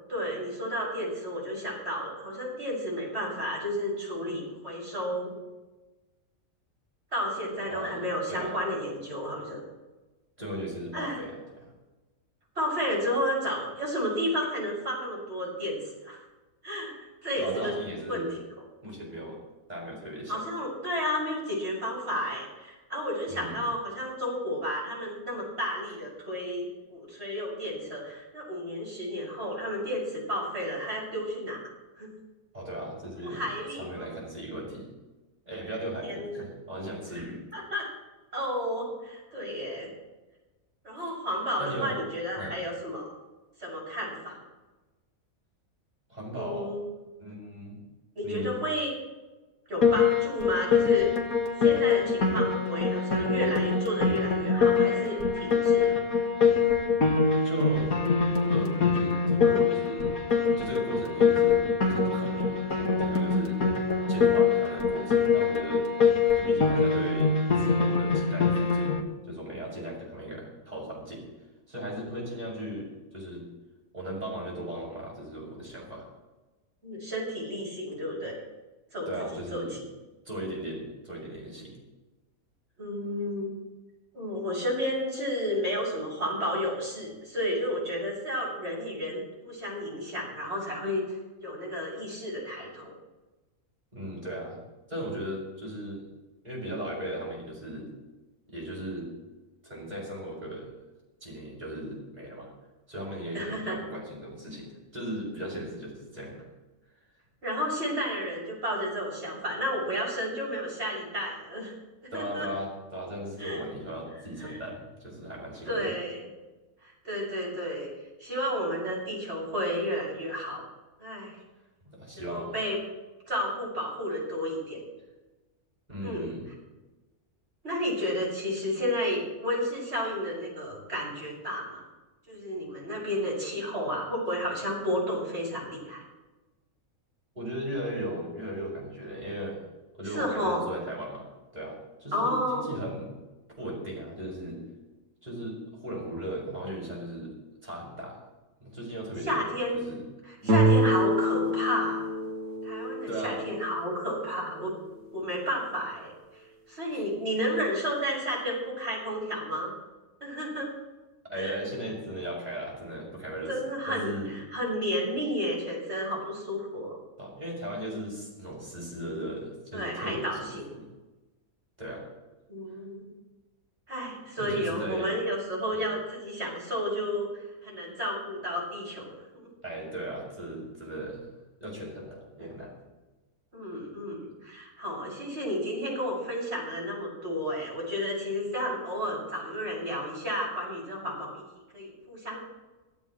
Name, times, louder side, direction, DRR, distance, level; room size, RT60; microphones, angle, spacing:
voice 1, 0.1-5.3 7.1-9.6 10.9-11.2 12.6-16.2 16.6-17.7 18.1-18.3 18.6-18.7 20.3-31.6 32.0-32.1 33.2-34.1 36.0-36.4 37.1-37.3 37.5-37.9 38.3-39.9 40.8-43.1 43.6-44.4 46.3-46.8 48.2-48.9 49.7-51.1 51.6-55.9 76.8-78.4 78.9-79.8 82.8-83.5 84.1-91.0 91.4-92.9 103.3-103.8 107.4-111.8 112.0-112.5 113.4-113.6 114.4-114.6 115.7-116.2 116.8-117.9 118.2-120.6 121.0-121.4 122.1-122.8 123.3-124.8 126.0-126.3 127.6-131.8 132.3-136.0 140.1-140.7 142.1-142.7 149.3-149.9 150.3-152.1 152.6-154.7 155.1-156.4 156.7-159.7 160.2-160.7 161.3-161.6 163.5-167.0 167.9-168.0 169.7-170.6 172.5-173.1 173.9-179.5 183.5-191.4 191.7-192.4, equal, 45° right, -4 dB, 7.5 m, -32 dB
voice 2, 7.7-8.5 10.4-11.7 17.4-18.4 18.8-19.4 19.7-20.4 23.3-23.7 32.5-33.5 33.8-34.9 35.5-37.4 41.0-41.1 41.6-42.0 42.4-42.6 46.1-46.7 47.2-47.8 48.2-48.6 57.4-57.9 58.4-60.1 60.6-63.6 64.1-65.9 66.4-71.2 71.7-73.5 73.9-76.1 79.1-79.8 80.3-81.8 93.9-94.6 94.9-96.0 96.4-97.9 98.5-99.1 99.6-100.7 101.2-102.5 102.9-106.4 112.1-115.9 121.9-122.5 125.9-126.5 137.3-139.6 139.9-141.3 141.5-143.1 143.6-144.6 145.2-147.3 147.6-148.2 148.6-149.5 149.7-150.0 153.1-153.4 156.9-157.0 161.3-163.5 163.9-164.3 167.2-170.8 171.8-172.1 174.4-175.1 175.7-175.9 179.6-181.3 181.6-182.8, right 1 dB, 30° right, -4 dB, 7.0 m, -37 dB
Piano, 49.8-69.0, left 5 dB, 75° left, 2.4 m, -24 dB
sound 1, 150.4-154.1, equal, 65° right, 1.6 m, -26 dB
26.0 x 15.5 x 3.3 m, 1.1 s
omnidirectional pair, 1.5 m